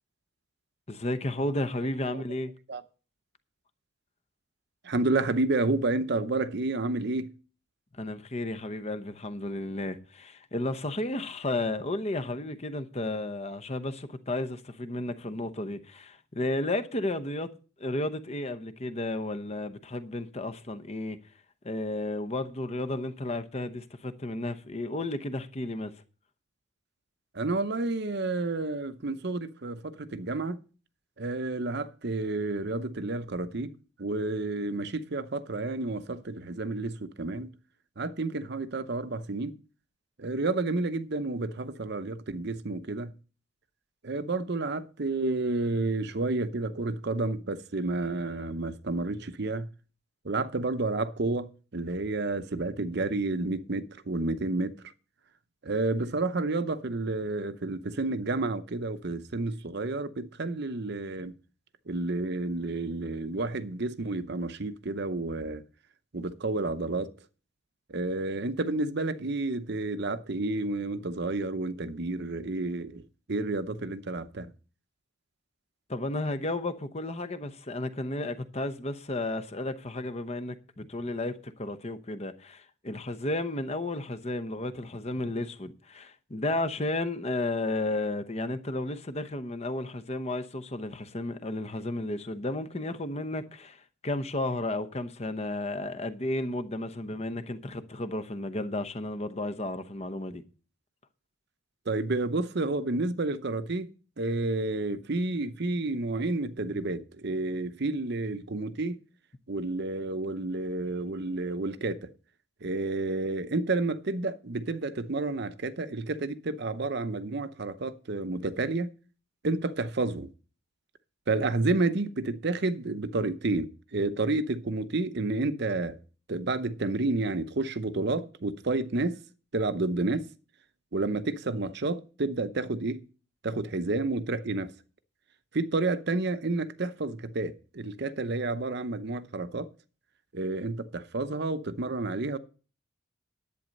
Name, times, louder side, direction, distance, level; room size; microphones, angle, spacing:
voice 1, 0.9-2.5 7.9-17.5 17.8-21.2 21.6-25.9 75.9-100.4, left 2 dB, 30° left, 0.8 m, -33 dB
voice 2, 4.8-7.3 27.3-30.6 31.2-33.7 34.0-37.5 38.0-39.5 40.2-43.1 44.0-49.7 50.2-54.7 55.6-61.3 61.9-65.6 66.1-67.1 67.9-73.0 73.3-74.5 101.9-109.0 109.5-112.1 112.6-118.9 119.4-120.3 121.3-126.0 126.3-129.2 129.5-130.3 130.9-133.0 133.4-134.7 135.5-139.7 140.3-142.4, right 2 dB, 50° right, 0.7 m, -30 dB
11.0 x 8.6 x 5.3 m
head